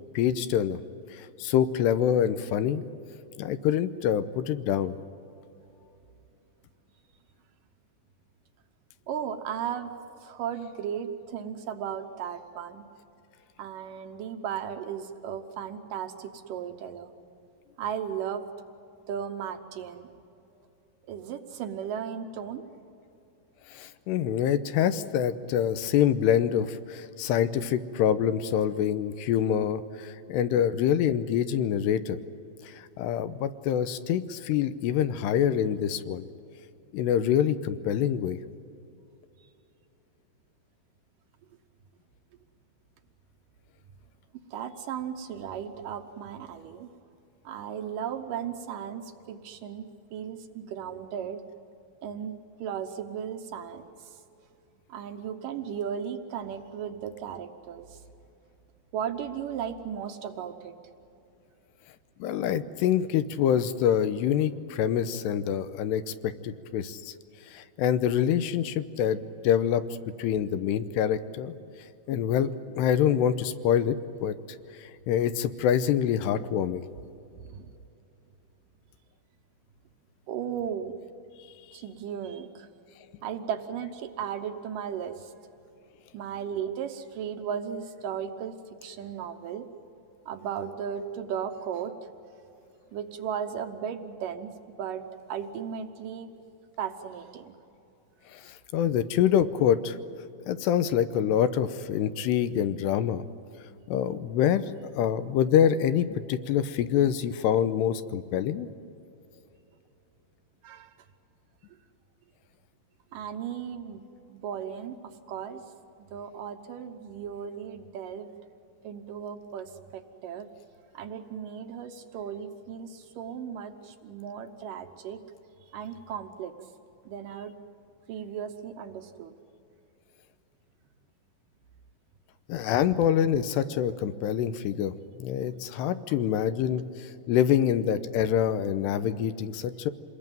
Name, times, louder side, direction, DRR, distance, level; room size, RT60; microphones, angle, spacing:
voice 1, 0.1-0.8 1.1-2.8 3.4-5.0 23.7-32.2 32.7-36.3 36.9-38.4 62.2-67.1 67.5-69.8 70.2-71.5 72.1-74.4 74.8-76.8 98.3-100.0 100.5-103.2 103.9-108.7 132.5-134.9 135.2-139.9, left 9 dB, 80° left, 12 dB, 2.8 m, -26 dB
voice 2, 9.1-9.9 10.2-12.9 13.6-17.1 17.8-18.5 19.1-20.1 21.1-22.7 39.4-39.5 44.5-46.9 47.4-49.9 50.1-51.4 52.0-54.2 54.9-58.0 58.9-60.7 77.4-77.7 80.3-80.9 81.7-82.7 83.2-85.3 86.1-88.5 88.8-89.6 90.3-92.1 92.9-94.5 94.8-96.3 96.8-97.6 110.6-111.0 111.7-111.8 113.1-115.6 116.1-118.3 118.8-120.5 120.9-125.2 125.7-126.5 127.1-127.6 128.1-129.3, right 8 dB, 70° right, 6 dB, 2.1 m, -36 dB
28.0 x 20.5 x 9.1 m, 2.8 s
omnidirectional pair, 5.1 m